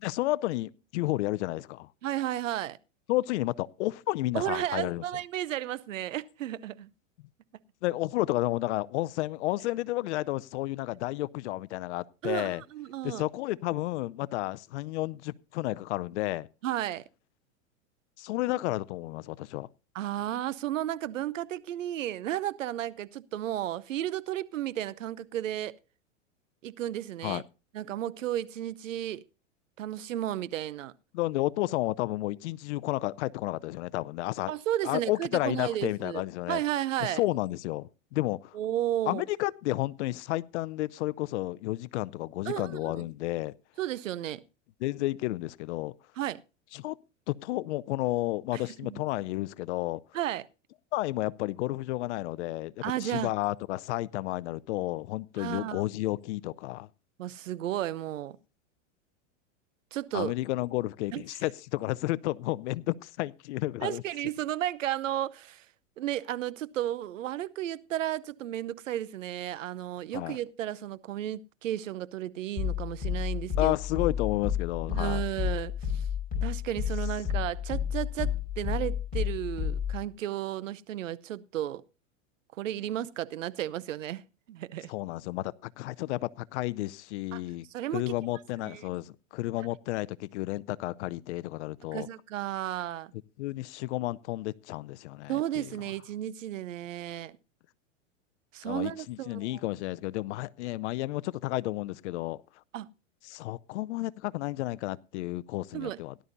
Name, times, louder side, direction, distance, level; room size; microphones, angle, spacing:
voice 1, 0.0-1.9 3.1-5.0 7.8-12.6 13.0-16.5 18.2-19.7 27.2-27.4 31.1-34.5 34.8-36.6 37.0-38.6 39.1-43.5 44.8-45.9 46.7-47.0 47.3-50.0 50.9-56.9 60.1-64.0 70.1-70.4 73.6-75.2 84.9-87.7 87.9-92.1 93.4-95.7 98.6-102.4 103.3-106.2, left 17 dB, 65° left, 0.6 m, -32 dB
voice 2, 2.0-2.8 4.3-6.9 12.2-13.2 16.6-17.0 19.9-25.8 26.6-27.4 27.7-29.2 29.8-30.9 34.5-37.2 38.5-39.2 42.5-43.0 43.8-44.4 46.2-46.4 48.5-49.0 50.1-50.5 52.8-53.3 55.4-55.8 57.2-58.4 59.9-60.3 61.1-61.2 63.8-65.7 66.0-73.7 74.9-76.1 76.4-81.8 82.6-84.2 84.5-84.9 87.3-87.4 87.7-88.0 88.6-88.9 91.9-93.1 95.3-97.4 98.5-99.5 102.7-102.9 105.7-106.0, right 12 dB, 85° right, 0.8 m, -33 dB
sound 1, 72.6-80.1, left 8 dB, 25° left, 5.0 m, -31 dB
17.5 x 11.5 x 2.6 m
hypercardioid pair, 115°, 37 cm